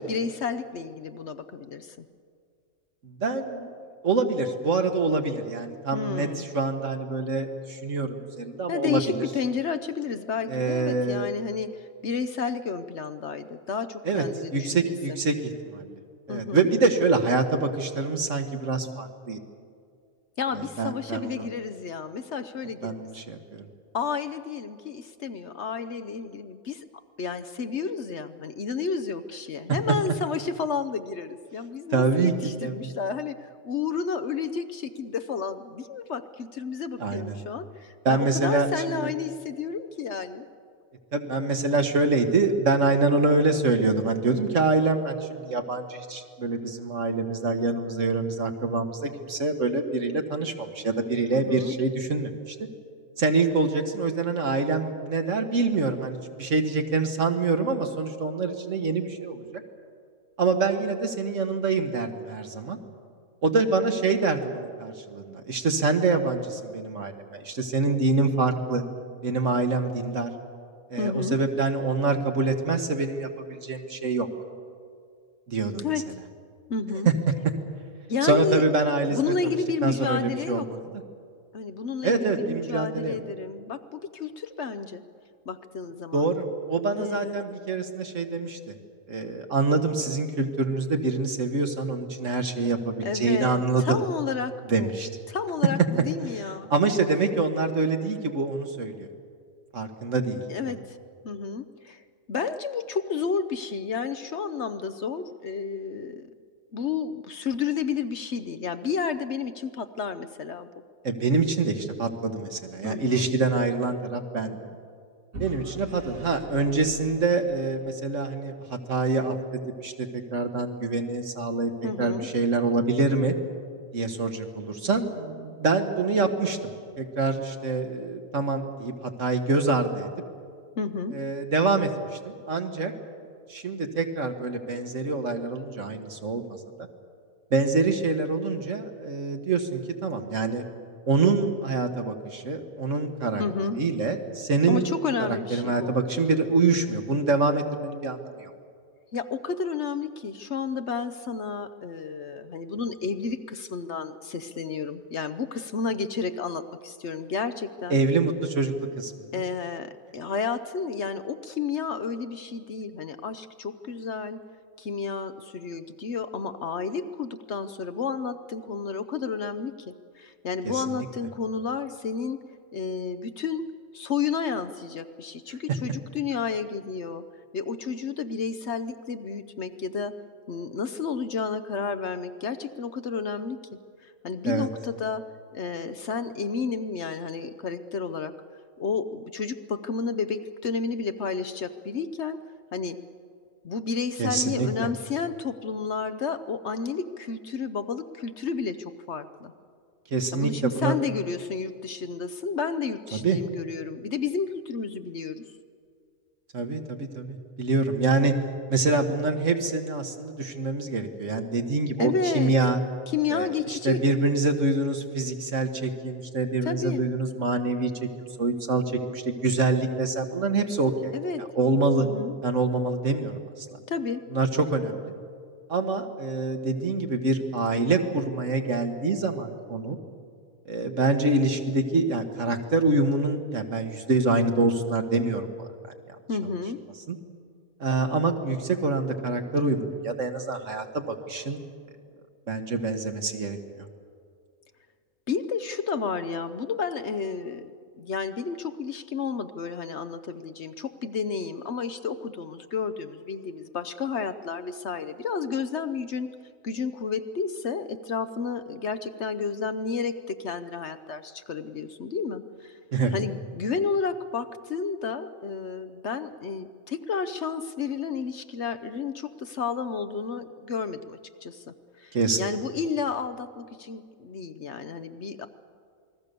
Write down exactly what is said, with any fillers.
Bireysellikle ilgili buna bakabilirsin. Ben olabilir. Bu arada olabilir yani. Tam net Hımm. şu anda, hani, böyle düşünüyorum üzerinde ama Ha, değişik bir olabilir. pencere açabiliriz belki de. Evet, yani, Eee hani, bireysellik ön plandaydı. Daha çok Evet, kendini yüksek düşünmesi. yüksek ihtimalle. Hı Evet ve hı. bir de şöyle, hayata bakışlarımız sanki biraz farklıydı. Ya, biz Yani ben ben savaşa bile ona gireriz ya. Mesela şöyle ben onu gireriz. şey yapıyorum. Aile diyelim ki istemiyor. Aileyle ilgili mi? Biz a yani seviyoruz ya, hani, inanıyoruz ya o kişiye. Hemen savaşa falan da gireriz. Ya, biz nasıl Tabii ki, tabii yetiştirmişler? ki. Hani, uğruna ölecek şekilde falan, değil mi? Bak kültürümüze bakıyorum Aynen şu an. öyle. Ben Ben o kadar mesela seninle aynı şimdi hissediyorum ki yani. E, tabii ben mesela şöyleydi, ben aynen ona öyle söylüyordum. Hani, diyordum ki ailem, hani, şimdi yabancı hiç böyle bizim ailemizden, yanımızda, yöremizde, akrabamızda kimse böyle biriyle tanışmamış ya da Hı biriyle bir hı. şey düşünmemişti. Sen ilk olacaksın. O yüzden, hani, ailem ne der bilmiyorum. Hani, ç bir şey diyeceklerini sanmıyorum ama sonuçta onlar için de yeni bir şey olacak. Ama ben yine de senin yanındayım derdim her zaman. O da bana şey derdi bunun karşılığında, İşte sen de yabancısın benim aileme, İşte senin dinin farklı, benim ailem dindar. Hı Eee, o hı. sebeple, hani, onlar kabul etmezse benim yapabileceğim bir şey yok diyordu Evet. mesela. Hı hı. Sonra tabii Yani, ben ailesiyle bununla ilgili bir tanıştıktan sonra öyle bir mücadele şey olmadı yok. da. Hani, bununla Evet, ilgili bir evet, bir mücadele mücadele yok. ederim. Bak bu bir kültür bence baktığın zaman. Doğru. O bana zaten bir Eee keresinde şey demişti, eee, "Anladım, sizin kültürünüzde birini seviyorsan onun için her şeyi yapabileceğini Evet, tam anladım." olarak bu. demişti. Tam olarak bu değil mi ya? Ama işte demek ki onlar da öyle değil ki bu onu söylüyor. Farkında değil durumun. Evet. Hı hı. Bence bu çok zor bir şey. Yani şu anlamda zor, eee, bu sürdürülebilir bir şey değil. Yani bir yerde benim için patlar mesela bu. E, benim için de işte patladı mesela. Hı Yani hı. ilişkiden ayrılan taraf bendim. Benim için de patladı. Ha, öncesinde, eee, mesela, hani, hatayı affedip, işte, tekrardan güveni sağlayıp Hı tekrar bir hı. şeyler olabilir mi diye soracak olursan, ben bunu yapmıştım. Tekrar, işte, eee, tamam deyip hatayı göz ardı edip, Hı hı. eee, devam etmiştim. Ancak şimdi tekrar böyle benzeri olaylar olunca, aynısı olmasa da, benzeri şeyler olunca, eee, diyorsun ki tamam, yani, onun hayata bakışı, onun Hı hı. karakteriyle Ama çok senin önemli bir karakterin ve şey hayata bu. bakışın bir uyuşmuyor. Bunu devam ettirmenin bir anlamı yok. Ya, o kadar önemli ki şu anda ben sana, eee, hani, bunun evlilik kısmından sesleniyorum. Yani, bu kısmına geçerek anlatmak istiyorum. Gerçekten, Evli, mutlu, çocuklu kısmı. eee, hayatın, yani, o kimya öyle bir şey değil. Hani, aşk çok güzel, kimya sürüyor gidiyor ama aile kurduktan sonra bu anlattığın konular o kadar önemli ki. Yani, bu anlattığın Kesinlikle. konular senin, eee, bütün soyuna yansıyacak bir şey. Çünkü çocuk dünyaya geliyor. Ve o çocuğu da bireysellikle büyütmek ya da n nasıl olacağına karar vermek gerçekten o kadar önemli ki. Hani bir Evet. noktada, eee, sen eminim yani, hani, karakter olarak o çocuk bakımını, bebeklik dönemini bile paylaşacak biriyken, hani, bu bireyselliği Kesinlikle. önemseyen toplumlarda o annelik kültürü, babalık kültürü bile çok farklı. Ya, bunu şimdi Kesinlikle buna sen de görüyorsun, yurt dışındasın. Ben de yurt dışındayım, Tabii. görüyorum. Bir de bizim kültürümüzü biliyoruz. Tabii, tabii, tabii. Biliyorum. Yani, mesela bunların hepsini aslında düşünmemiz gerekiyor. Yani, dediğin gibi o Evet, kimya, kimya eee, işte, geçici. birbirinize duyduğunuz fiziksel çekim, işte, birbirinize Tabii. duyduğunuz manevi çekim, soyutsal çekim, işte, güzellik vesaire bunların hepsi okay. Ya, Evet. Hı olmalı. hı. Ben olmamalı demiyorum asla. Tabii. Bunlar çok önemli. Ama, eee, dediğin gibi bir aile kurmaya geldiği zaman konu, eee, bence ilişkideki, yani, karakter uyumunun, yani, ben yüzde yüz aynı da olsunlar demiyorum bu arada, hani, Hı yanlış hı. anlaşılmasın. Eee, ama yüksek oranda karakter uyumunun ya da en azından hayata bakışın, eee, bence benzemesi gerekiyor. Bir de şu da var ya, bunu ben, eee, yani, benim çok ilişkim olmadı böyle, hani, anlatabileceğim. Çok bir deneyim ama, işte, okuduğumuz, gördüğümüz, bildiğimiz başka hayatlar vesaire. Biraz gözlem gücün gücün kuvvetliyse etrafını gerçekten gözlemleyerek de kendine hayat dersi çıkarabiliyorsun, değil mi? Evet. Hani, güven olarak baktığında, eee, ben, eee, tekrar şans verilen ilişkilerin çok da sağlam olduğunu görmedim açıkçası. Yani, bu Kesinlikle. illa aldatmak için değil, yani, hani, bir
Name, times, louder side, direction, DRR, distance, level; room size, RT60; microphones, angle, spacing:
voice 1, 0.0-2.1 5.9-6.5 8.7-14.7 16.3-16.7 20.4-23.1 23.9-26.8 27.2-40.5 51.3-51.7 71.0-71.4 75.8-76.0 76.7-77.1 78.1-78.6 79.1-80.7 81.5-85.0 85.5-86.3 86.9-87.4 93.0-94.9 95.3-96.7 100.5-101.0 101.2-102.0 102.3-106.2 106.7-110.7 112.8-113.4 121.8-122.3 130.8-131.1 143.4-143.8 144.7-146.0 149.1-158.0 159.3-164.4 164.8-172.4 172.7-173.7 173.9-177.3 177.5-180.1 180.5-183.6 184.0-188.3 188.8-192.4 192.7-193.0 193.6-199.5 200.3-205.4 212.0-212.5 213.1-214.0 216.6-217.1 221.1-221.4 222.0-222.3 223.9-224.3 236.3-236.8 245.3-247.7 248.0-256.3 256.6-262.8 263.1-271.6 272.0-275.5, left 5 dB, 60° left, 11 dB, 1.0 m, -31 dB
voice 2, 3.0-3.7 4.0-9.2 10.5-11.3 14.1-14.2 14.5-15.4 15.7-16.0 16.3-19.4 20.8-21.5 22.8-23.7 31.9-32.3 32.6-32.9 37.0-37.4 38.1-39.1 41.1-52.6 53.2-59.6 60.4-62.8 63.4-68.8 69.2-70.3 70.9-74.3 75.5-75.9 78.2-80.8 82.0-83.2 86.1-88.7 89.1-94.0 94.7-95.1 96.7-99.1 99.7-100.8 111.0-114.6 115.4-123.3 123.9-130.1 131.1-132.9 133.5-136.9 137.5-140.7 141.1-143.4 143.8-144.9 145.2-148.5 157.9-159.4 170.6-171.1 184.4-184.7 194.2-194.9 200.1-201.0 203.1-203.4 206.5-208.4 208.7-212.8 213.3-217.9 218.2-221.1 221.6-222.1 222.4-223.7 224.3-225.1 225.7-230.0 230.7-235.7 237.1-237.2 237.8-241.6 242.5-243.6 262.9-263.2 272.1-272.6, right 3 dB, 60° right, 5 dB, 1.9 m, -26 dB
Vehicle / Engine, 115.3-118.3, right 2 dB, 80° right, 2.1 m, -43 dB
28.0 x 20.5 x 6.8 m, 2.2 s
omnidirectional pair, 1.5 m